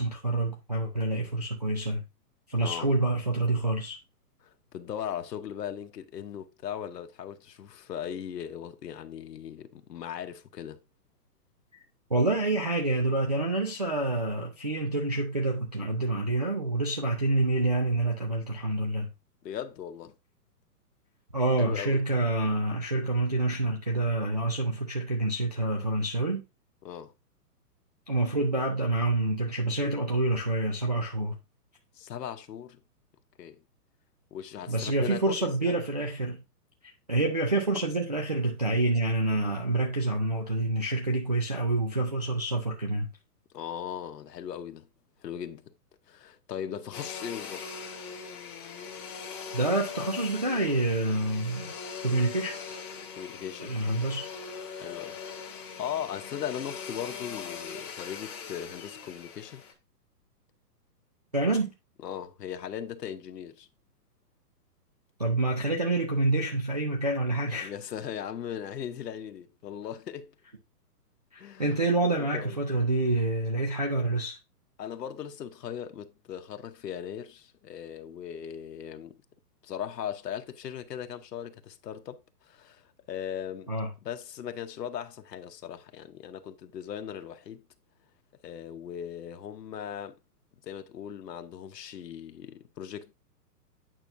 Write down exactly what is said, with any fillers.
هتخرج وهحاول الاقي فرصة كويسة، اه. فمسحول بقى الفترة دي خالص. بتدور على شغل بقى لينكد ان وبتاع، ولا بتحاول تشوف اي و- يعني معارف وكده؟ والله اي حاجة دلوقتي، يعني انا لسه في انترنشيب كده كنت مقدم عليها، ولسه باعتين لي ميل يعني ان انا اتقبلت الحمد لله. بجد والله. اه، حلو قوي. شركة شركة مالتي ناشونال كده، يعني اصلا المفروض شركة جنسيتها فرنساوي. اه. المفروض بقى ابدا معاهم انترنشيب، بس هي تبقى طويلة شوية، سبع شهور. سبع شهور. اوكي. وش بس هتستفاد بيبقى في منها فرصة كويس كبيرة يعني؟ في الاخر. هي بيبقى فيها فرصة كبيرة في الآخر للتعيين، يعني أنا مركز على النقطة دي، إن الشركة دي كويسة قوي وفيها فرصة للسفر كمان. اه، ده حلو قوي ده. حلو جدا. طيب ده تخصص ايه بالظبط؟ ده في التخصص بتاعي، كوميونيكيشن، كوميونيكيشن. هندسة. حلو قوي. اه، اصدق ان انا اختي برضو خريجة هندسة كوميونيكيشن. فعلا. اه، هي حاليا داتا انجينير. طب ما تخليك تعمل ريكومنديشن في أي مكان ولا حاجة. يا سلام يا عم، من عيني دي لعيني دي والله. أنت إيه الوضع ربنا معاك يكرمك. الفترة دي؟ لقيت حاجة ولا لسه؟ انا برضو لسه متخير متخرج في يناير. آه، و بصراحة اشتغلت في شركة كده كام شهر، كانت ستارت اب. آم، آه. بس ما كانش الوضع احسن حاجة الصراحة، يعني انا كنت الديزاينر الوحيد. آه، وهم زي ما تقول ما عندهمش بروجكت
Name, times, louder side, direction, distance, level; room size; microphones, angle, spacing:
voice 1, 0.0-2.0 2.5-4.0 12.1-19.1 21.3-26.4 28.1-31.4 34.7-36.4 37.1-43.1 49.5-51.7 52.0-52.6 53.6-54.2 61.3-61.7 65.2-67.7 71.3-74.4 83.7-83.9, right 2 dB, 30° right, 0.4 m, -27 dB
voice 2, 4.4-10.8 19.4-20.1 21.6-22.0 26.8-27.1 31.9-32.8 33.4-33.6 34.3-35.8 43.5-44.9 45.2-45.6 46.1-47.7 53.2-54.0 54.8-59.6 62.0-63.7 67.6-70.3 71.4-71.7 72.0-72.6 74.8-79.2 79.6-83.7 84.0-87.6 88.4-90.2 90.6-93.1, left 9 dB, 80° left, 1.0 m, -38 dB
Domestic sounds home sounds, 46.9-59.7, left 6 dB, 20° left, 1.2 m, -41 dB
8.9 x 5.7 x 2.6 m
hypercardioid pair, 170°, 48 cm